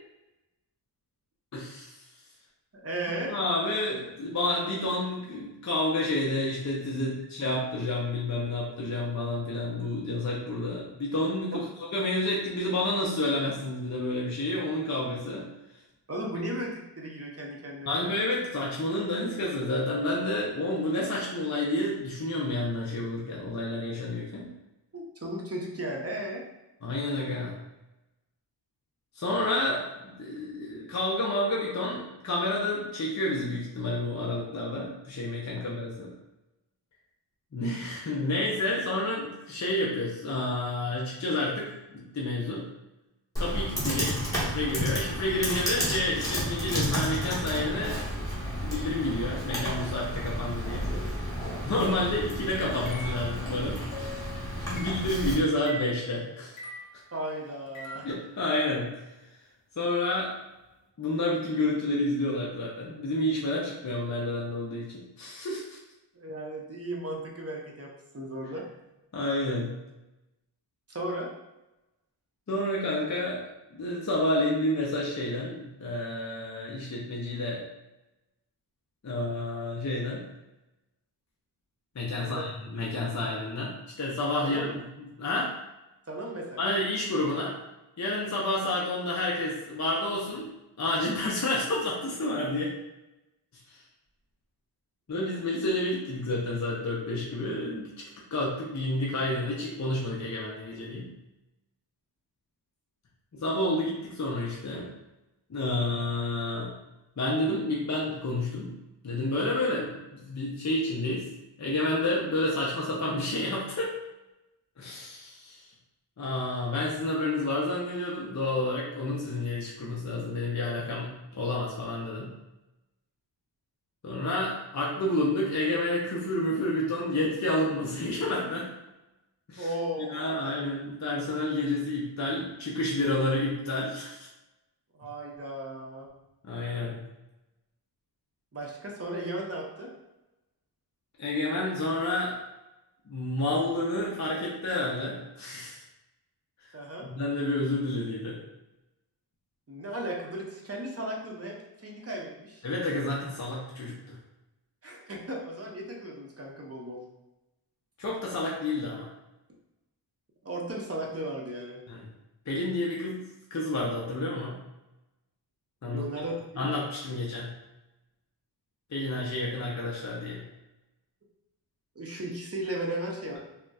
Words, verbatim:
Ee? Abi ba- bir ton kavga şeyde işte sizi şey yaptıracağım bilmem ne yaptıracağım falan filan bu yasak burada. Bir ton kavga mevzu ettik bizi bana nasıl söylemezsiniz bir de böyle bir şeyi onun kavgası. Oğlum bu niye böyle triplere giriyor kendi kendine Kanka ya? evet saçmalığın daniskası zaten ben de oğlum bu ne saçma olay diye düşünüyorum bir yandan şey olurken olaylar yaşanıyorken. Çoluk çocuk yani. Ee? Aynen öyle. Sonra e, kavga mavga bir ton kamerada çekiyor bizi büyük ihtimal bu aralıklarda bir şey mekan kamerası. Neyse sonra şey yapıyoruz. Aa, çıkacağız artık. Bitti mevzu. Kapıyı kilitleyecek. Şifre giriyor. Şifre girince de şey işletmeciyle sahibiyken sayende bildirim gidiyor. Mekan bu saatte kapandı diye. Normalde ikide kapanması lazım böyle. Bildirim gidiyor saat beşte. Hayda. Aynen. Sonra bunlar bütün görüntüleri izliyorlar zaten. Bizim iyi işmeler çıkmıyor merdivende olduğu için. Yani iyi mantıklı bir hareket yapmışsınız orada. Aynen. Sonra? Sonra kanka e, sabahleyin bir mesaj şeyden eee işletmeciyle eee, şeyden mekan Sana, sahibi, mekan sahibinden. İşte sabah sana mı? yarın ha? Sana mı Bana mesaj? dedi iş grubuna. Yarın sabah saat onda herkes barda olsun. Acil personel toplantısı var diye. Böyle biz Melisa'yla birlikteydik zaten saat dört beş gibi. Çıktık kalktık giyindik aynı hiç konuşmadık Egemen'le geceliğin. Sabah oldu gittik sonra işte. Aa, ben dedim ilk ben konuştum. Dedim böyle böyle biz bir şey içindeyiz. Egemen de böyle saçma sapan bir şey yaptı. Aa, ben sizin haberiniz var zannediyordum. Doğal olarak onun sizinle ilişki kurması lazım. Benim bir alakam olamaz falan dedim. Sonra haklı bulunduk. Egemen'e küfür müfür bir ton yetki alınması Egemen'den. Oo. Ya, aynen. Personel gecesi iptal. Çıkış biraları iptal. Hayda. Aynen. Başka sonra Egemen ne yaptı? Egemen sonra mallığını fark etti herhalde. Aha. Ben de bir özür dilediydi. Ne alaka? Böyle kendi salaklığında hep şeyini kaybetmiş. Evet aga zaten salak bir çocuktu. O zaman niye takılıyordunuz kanka bol bol? Çok da salak değildi ama. Orta bir salaklığı vardı yani. Hı. Pelin diye bir kız, kız vardı hatırlıyor musun? Yo, Anlat, nereden hatırlayayım? anlatmıştım geçen. Pelin Ayşe yakın arkadaşlar diye. Şu ikisiyle beraber şey yap.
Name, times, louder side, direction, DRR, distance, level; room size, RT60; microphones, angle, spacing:
voice 1, 1.5-1.9 3.3-15.5 17.9-24.5 26.8-27.5 29.2-36.1 37.5-42.7 43.4-50.9 51.6-53.8 54.6-56.6 56.9-57.0 58.0-59.0 59.8-60.3 61.0-65.8 69.1-69.7 72.5-73.4 73.7-77.6 79.0-80.2 82.0-84.7 85.0-85.5 86.6-87.5 88.0-92.7 95.1-97.9 98.3-101.1 103.3-104.9 105.5-106.7 107.2-108.7 109.0-111.3 111.6-113.9 114.8-115.6 116.2-122.3 124.0-128.7 129.5-129.7 130.0-134.3 136.4-137.0 141.2-142.4 143.1-145.8 147.1-148.4 152.6-153.9 158.0-159.1 161.9-162.0 162.5-163.2 163.5-164.6 165.8-166.0 166.6-167.5 168.9-170.4, left 2 dB, 40° left, -3 dB, 0.6 m, -30 dB
voice 2, 2.7-3.3 16.1-18.1 24.9-26.4 51.9-52.1 57.1-58.1 66.1-68.6 70.9-71.3 82.2-82.4 84.4-84.7 86.1-86.6 129.6-130.7 134.9-136.1 138.5-139.9 146.7-147.1 149.7-152.7 154.8-157.0 160.4-161.8 165.8-166.7 172.0-173.4, right 1 dB, 35° right, -1 dB, 0.6 m, -36 dB
Computer keyboard, 43.4-55.3, equal, 10° left, 1.0 m, -32 dB
sound 1, 52.9-58.3, left 1 dB, 90° left, 0.6 m, -43 dB
3.8 x 2.1 x 2.3 m, 0.96 s
wide cardioid pair, 60°, 45 cm